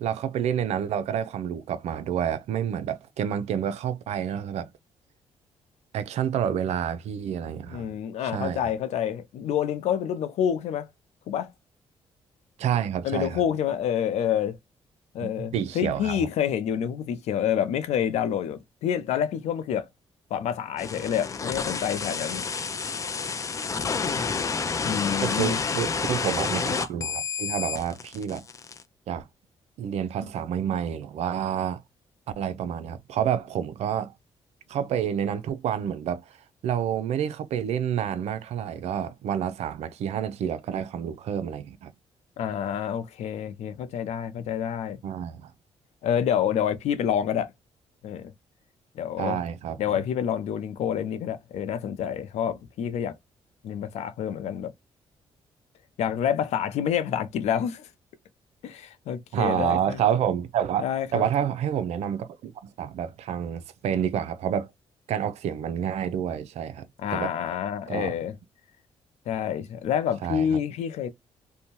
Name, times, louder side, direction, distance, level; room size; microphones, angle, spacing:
voice 1, 0.0-4.7 5.9-8.0 8.2-8.7 12.6-13.4 15.2-16.3 25.2-28.4 29.1-29.3 29.8-31.8 32.4-34.1 34.7-36.2 36.6-41.9 45.0-45.5 49.2-50.0 59.3-64.7 65.1-67.3 67.9-68.1 70.2-70.6, right 9 dB, 75° right, 0.4 m, -29 dB
voice 2, 7.7-10.9 11.3-11.5 13.0-14.6 15.1-19.9 20.3-22.4 24.8-25.6 42.4-45.0 46.0-47.5 48.0-48.3 49.0-49.4 49.8-53.1 53.6-54.7 56.0-57.9 58.6-60.0 60.8-61.2 67.0-68.3 69.3-71.1, left 9 dB, 80° left, 0.6 m, -28 dB
sound 1, 20.8-28.8, left 5 dB, 30° left, 0.4 m, -29 dB
2.7 x 2.1 x 2.9 m
cardioid pair, 95°, 11 cm